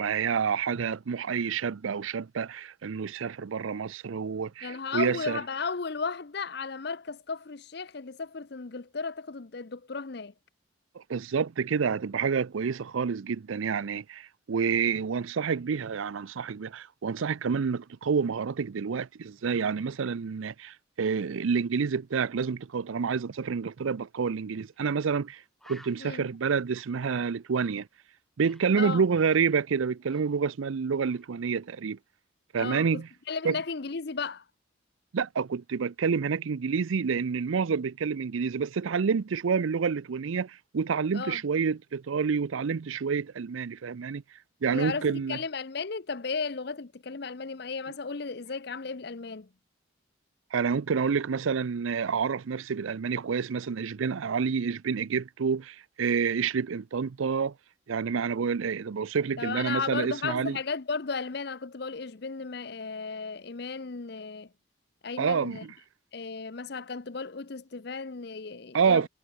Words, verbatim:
وهي حاجة طموح أي شاب أو شابة إنه يسافر برّه مصر و يعني هأول ويسعى هبقى أول واحدة على مركز كفر الشيخ اللي سافرت إنجلترا تاخد الد الدكتوراه هناك. بالضبط كده، هتبقى حاجة كويسة خالص جدًا يعني، و وأنصحِك بيها، يعني أنصحِك بيها، وأنصحِك كمان إنِّك تقوّي مهاراتِك دلوقتي، إزاي؟ يعني مثلًا آآ الإنجليزي بتاعِك لازم تقوّي، طالما عايزة تسافري إنجلترا يبقى تقوّي الإنجليزي. أنا مثلًا كنت إمم. مسافر بلد اسمها ليتوانيا، بيتكلموا آه. بلغة غريبة كده، بيتكلموا بلغة اسمها اللغة الليتوانية تقريبًا، آه، فاهماني؟ كنت بتتكلم ف هناك إنجليزي بقى. لأ، كنت باتكلّم هناك إنجليزي، لإن المُعظم بيتكلّم إنجليزي، بس اتعلّمت شوية من اللغة الليتوانية، واتعلّمت آه. شوية إيطالي، واتعلّمت شوية ألماني، فاهماني؟ يعني وعرفت ممكن تتكلم ألماني؟ طب إيه اللغات اللي بتتكلمي ألماني ما إيه مثلًا قُل لي إزيك عاملة إيه بالألماني؟ أنا ممكن أقول لِك مثلًا أعرّف نفسي بالألماني كويس مثلًا ich bin Ali، ich bin Egypto، آآ ich lebe in Tanta، يعني ما أنا باقول آآ باوصف لِك طب اللي أنا أنا مثلًا برضه اسمي حافظة علي. حاجات برضه ألمان، أنا كنت باقول ich bin ما آآ إيمان آه، أيمن آه، آآ مثلًا كنت باقول Otto Stefan آه، ي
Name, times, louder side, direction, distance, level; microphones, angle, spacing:
voice 1, 0.0-5.4 11.0-25.4 25.7-27.9 28.4-32.0 32.5-33.1 33.4-33.6 35.1-44.2 44.6-45.4 50.5-57.5 57.9-60.6 65.2-65.7 68.7-69.1, right 6 dB, 80° right, 0.5 m, -28 dB
voice 2, 4.6-10.3 26.0-26.3 28.8-29.0 32.6-34.4 41.1-41.4 44.7-49.5 59.4-64.5 65.0-65.7 66.1-69.1, left 4 dB, 55° left, 0.7 m, -35 dB
Bird, 24.7-24.9 25.2-25.3 25.6-28.8 29.0-30.7 31.0-31.3, equal, ahead, 3.1 m, -57 dB
head